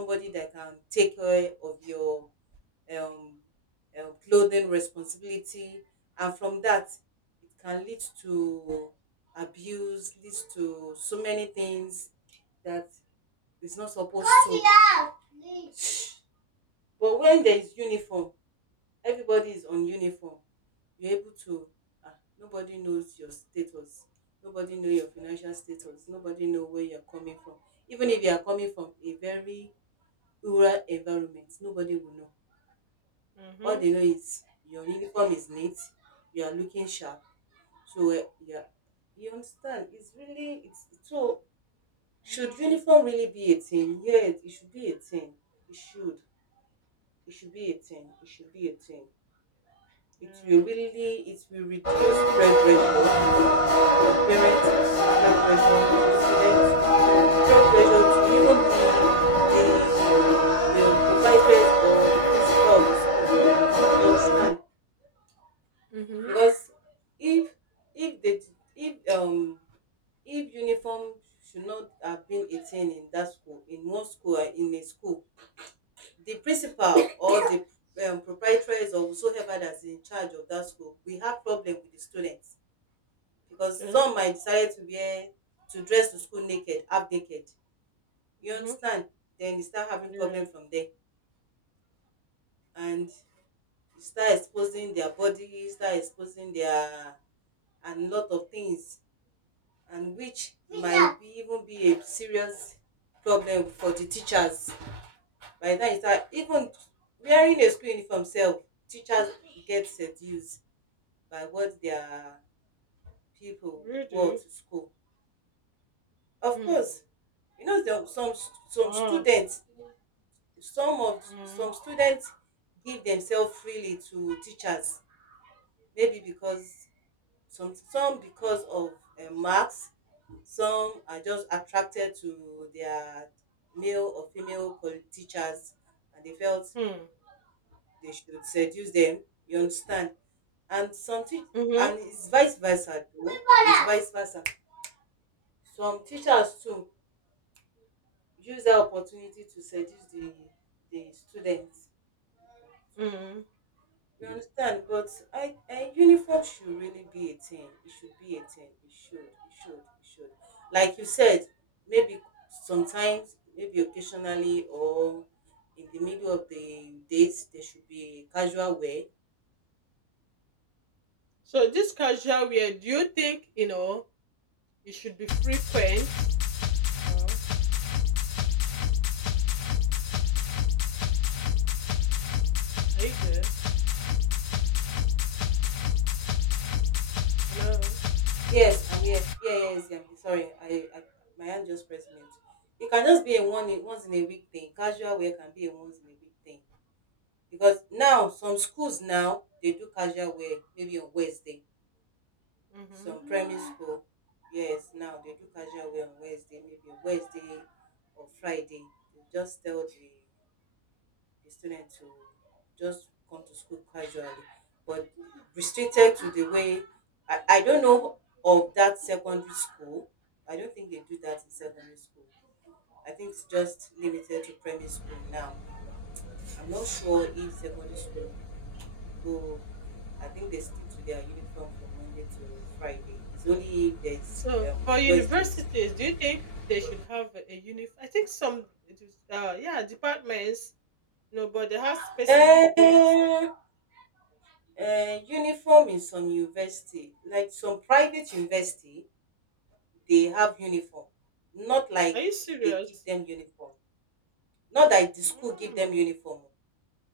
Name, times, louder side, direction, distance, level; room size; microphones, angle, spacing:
voice 1, 0.0-2.2 2.9-3.3 3.9-5.8 6.2-6.8 7.6-8.0 8.2-8.9 9.3-11.9 12.6-12.8 13.7-16.1 17.0-18.3 19.0-20.4 21.0-21.7 22.4-23.8 24.4-25.6 25.8-27.5 27.9-29.7 30.4-32.3 33.6-34.2 34.7-35.7 36.3-37.2 38.0-38.6 39.2-39.8 40.2-40.6 41.1-41.4 42.3-45.3 45.7-46.1 47.3-49.0 50.4-53.2 54.0-54.6 55.2-56.6 57.5-60.3 60.7-63.3 64.0-64.6 66.2-66.6 67.2-67.5 68.0-68.4 68.8-69.5 70.3-71.1 71.5-75.2 75.6-75.7 76.0-77.6 78.0-81.8 82.1-82.3 83.6-85.3 85.7-87.4 88.4-89.0 89.4-90.9 92.8-93.1 94.2-97.1 97.8-98.8 99.9-102.7 103.3-105.1 105.4-106.7 107.2-108.6 108.9-109.4 109.7-110.4 111.3-112.4 113.4-113.8 114.1-114.3 114.7-114.8 116.4-116.9 117.6-119.4 119.8-119.9 120.8-122.3 122.9-124.9 126.0-126.7 127.6-129.7 130.3-133.2 133.8-135.0 135.3-135.6 136.2-136.6 138.0-139.2 139.5-140.1 140.7-141.4 141.8-142.0 142.3-144.4 145.8-146.8 148.5-149.5 149.7-149.9 150.1-150.5 150.9-151.0 151.3-151.7 152.5-152.6 154.2-157.7 158.2-158.7 159.1-159.3 159.6-159.8 160.2-160.3 160.7-161.4 161.9-162.2 162.7-163.3 163.6-165.2 165.8-169.0 188.5-191.0 191.4-192.3 192.8-195.9 196.5-196.6 197.6-201.6 203.1-204.0 204.5-207.6 208.4-208.8 209.3-209.9 211.6-212.1 212.8-213.0 213.3-213.4 213.7-214.4 214.9-215.3 215.6-216.8 217.3-218.1 218.4-220.0 220.5-221.9 223.0-223.7 224.0-225.8 226.3-228.3 229.2-229.6 230.2-230.7 231.1-231.7 232.0-233.2 233.4-234.2 234.6-234.7 235.1-235.2 242.0-243.5 244.8-249.0 250.1-251.0 251.5-252.2 253.1-253.7 254.7-256.4, right 4 dB, 70° right, 1.3 m, -27 dB
voice 2, 33.4-33.8 50.2-50.5 65.9-66.4 83.8-84.0 88.4-88.8 90.1-90.4 113.8-114.4 116.5-116.8 118.8-119.2 121.3-121.7 136.7-137.1 141.5-141.9 153.0-153.4 171.5-174.0 174.8-176.3 177.0-177.4 182.9-183.5 187.5-188.0 202.7-203.2 234.4-240.7 241.3-242.3 242.8-243.0 252.1-252.9 255.5-255.9, right 5 dB, 30° right, 0.9 m, -30 dB
sound 1, 51.8-64.5, equal, 25° left, 0.9 m, -20 dB
sound 2, 175.3-189.3, left 11 dB, 70° left, 1.0 m, -27 dB
Car passing by / Idling / Accelerating revving vroom, 224.8-237.1, left 4 dB, 85° left, 2.5 m, -39 dB
4.8 x 3.1 x 2.4 m
omnidirectional pair, 1.5 m